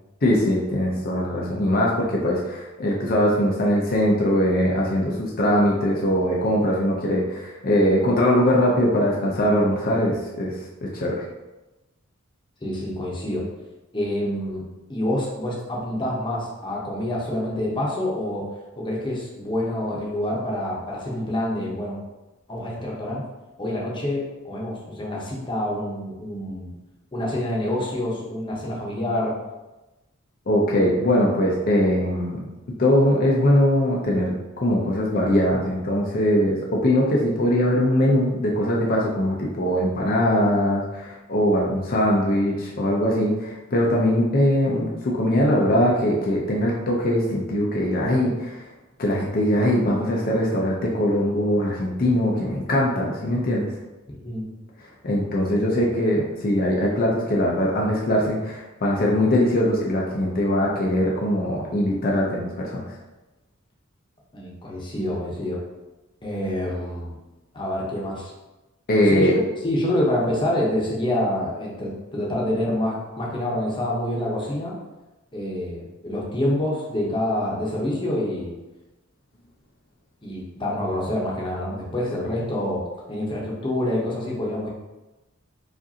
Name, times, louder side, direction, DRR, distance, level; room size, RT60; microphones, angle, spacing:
voice 1, 0.2-10.5 10.8-11.2 30.5-32.4 32.8-48.6 49.0-53.7 55.0-62.8 68.9-69.3, left 1 dB, 45° left, -3 dB, 0.6 m, -21 dB
voice 2, 12.6-13.4 13.9-14.6 14.9-18.5 18.8-22.0 22.5-23.2 23.6-26.7 27.1-29.3 54.2-54.5 55.4-55.9 64.3-65.6 66.2-67.2 67.5-68.3 69.0-74.7 75.3-78.5 80.2-84.7, left 1 dB, 25° left, -4 dB, 0.9 m, -27 dB
4.9 x 2.6 x 2.7 m, 1.1 s
head